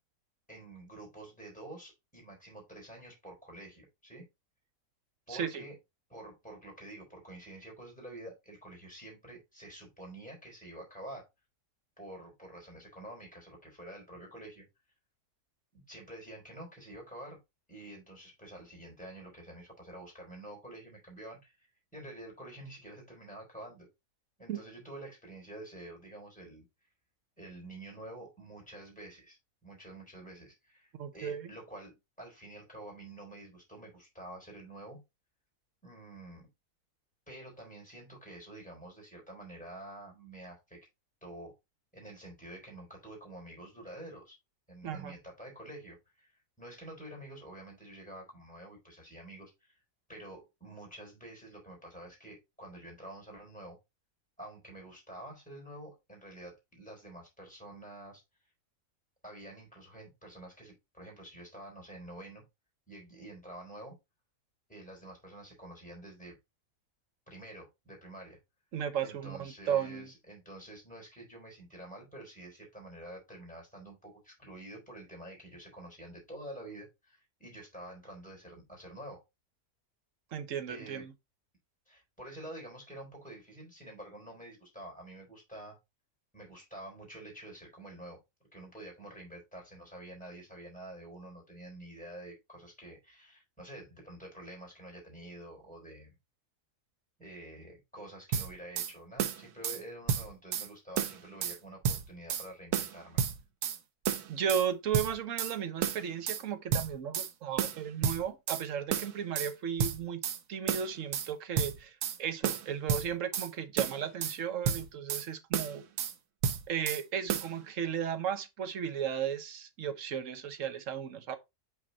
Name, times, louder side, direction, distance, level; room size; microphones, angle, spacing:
voice 1, 0.5-4.3 5.3-5.8 6.1-11.3 12.0-14.7 15.7-17.4 17.7-21.7 21.9-23.9 24.4-26.6 27.4-35.0 35.8-36.5 37.3-40.9 41.2-41.5 41.9-44.4 44.7-49.8 50.1-53.8 54.4-58.2 59.2-62.4 62.9-64.0 64.7-66.4 67.3-68.4 69.0-79.2 80.7-81.1 81.9-85.8 86.3-88.2 88.5-96.1 97.2-103.2, right 1 dB, 5° left, 4.1 m, -48 dB
voice 2, 5.3-5.6 24.5-24.6 30.9-31.5 44.8-45.1 68.7-70.1 80.3-81.1 104.3-110.2 110.5-115.8 116.7-121.4, right 8 dB, 60° right, 1.2 m, -35 dB
sound 1, 98.3-98.9 99.2-99.8 100.1-100.7 101.0-101.6 101.8-102.5 102.7-103.8 104.1-104.7 104.9-105.5 105.8-106.4 106.7-107.3 107.6-108.6 108.9-109.5 109.8-110.4 110.7-111.3 111.6-112.2 112.4-113.5 113.8-114.4 114.7-115.3 115.5-116.1 116.4-117.0 117.3-117.5, right 8 dB, 80° right, 1.3 m, -31 dB
6.0 x 5.0 x 4.0 m
omnidirectional pair, 1.7 m